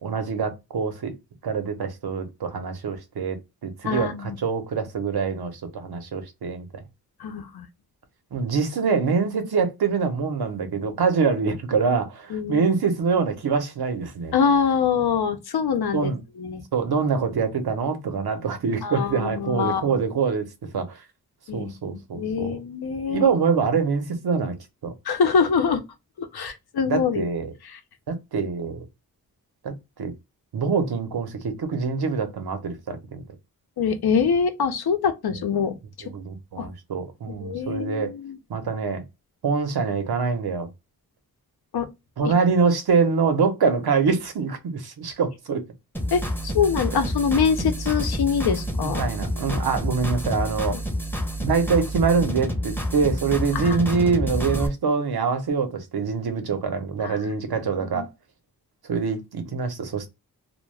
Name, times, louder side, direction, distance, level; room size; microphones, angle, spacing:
voice 1, 0.0-1.1 1.4-3.4 3.6-6.8 8.3-14.3 15.9-16.2 16.7-20.5 20.7-21.0 21.5-22.6 23.1-24.6 24.8-24.9 26.9-27.5 28.1-28.9 29.6-29.7 30.0-30.1 30.5-33.2 36.1-38.1 38.5-39.0 39.4-40.7 42.2-45.6 47.6-47.7 48.8-50.8 51.4-58.1 58.8-60.1, right 5 dB, 80° right, 0.9 m, -24 dB
voice 2, 3.8-4.4 7.2-7.7 12.3-12.7 14.3-16.6 18.8-20.0 21.5-23.3 25.0-25.8 26.2-27.3 27.6-27.8 33.8-35.8 36.6-36.7 37.3-38.4 41.7-41.9 42.2-42.3 46.1-49.0 49.4-49.6 50.7-50.8 53.5-53.8 57.0-57.3 57.8-58.1, left 6 dB, 80° left, 0.7 m, -24 dB
sound 1, 45.9-54.7, equal, 5° left, 0.7 m, -28 dB
2.3 x 2.3 x 3.2 m
cardioid pair, 55°, 38 cm